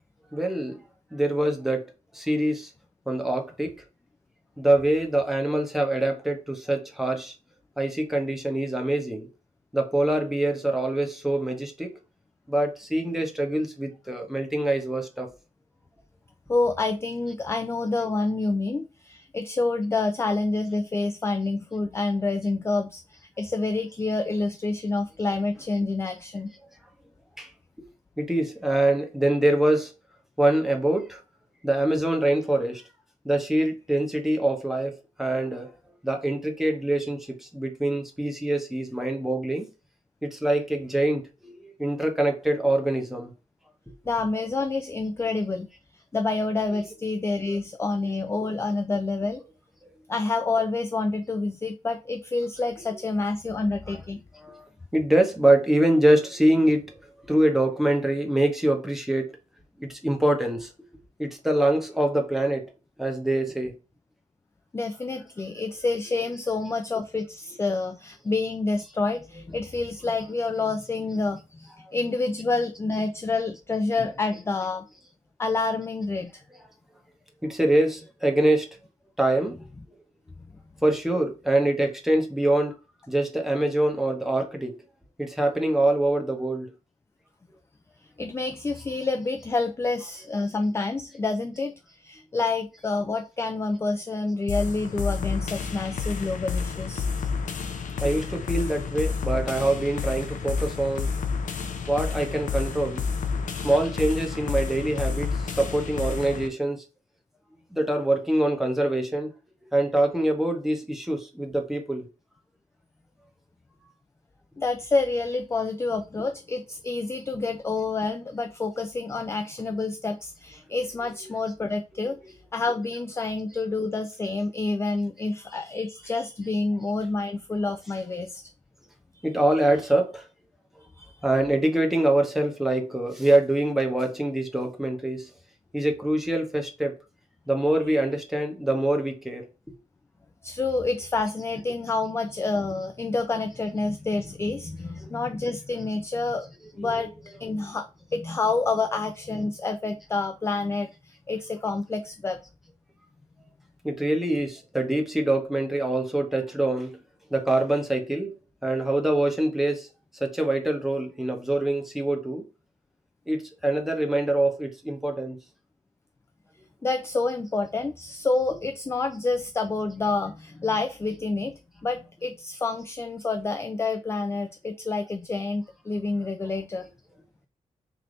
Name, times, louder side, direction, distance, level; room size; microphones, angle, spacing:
voice 1, 0.3-0.8 1.1-2.7 3.1-3.8 4.6-7.3 7.8-9.3 9.7-11.9 12.5-15.3 27.4-27.5 28.2-29.9 30.4-31.2 31.6-32.8 33.2-35.7 36.0-39.7 40.2-43.3 46.7-46.8 47.4-47.6 48.0-48.1 52.8-53.0 54.3-57.0 57.2-59.4 59.8-60.7 61.2-62.7 63.0-63.7 66.1-66.4 67.5-67.6 70.2-70.3 71.1-71.2 71.7-71.9 72.9-73.0 74.3-74.7 76.5-76.6 77.4-78.7 79.2-79.7 80.8-82.8 83.1-84.8 85.2-86.7 90.0-90.1 90.3-90.5 97.0-97.1 98.0-101.1 101.9-103.0 103.6-106.8 107.7-109.3 109.7-112.1 120.7-120.8 121.2-121.3 122.0-122.3 123.2-123.3 129.2-130.2 131.2-135.3 135.7-136.9 137.5-139.5 144.8-145.1 146.8-147.4 153.8-157.0 157.3-158.3 158.6-159.9 160.2-162.4 163.3-165.4 176.4-176.6, right 1 dB, ahead, 1.0 m, -25 dB
voice 2, 16.5-26.5 44.1-49.4 50.1-54.2 64.7-74.9 75.4-76.3 88.2-97.1 114.6-122.2 122.5-128.4 129.1-129.2 131.0-131.2 137.9-138.0 140.4-152.4 166.8-171.5 171.8-176.9, left 3 dB, 20° left, 0.3 m, -28 dB
sound 1, 94.5-106.5, left 5 dB, 75° left, 0.6 m, -30 dB
3.3 x 2.8 x 3.8 m
wide cardioid pair, 115°, 13 cm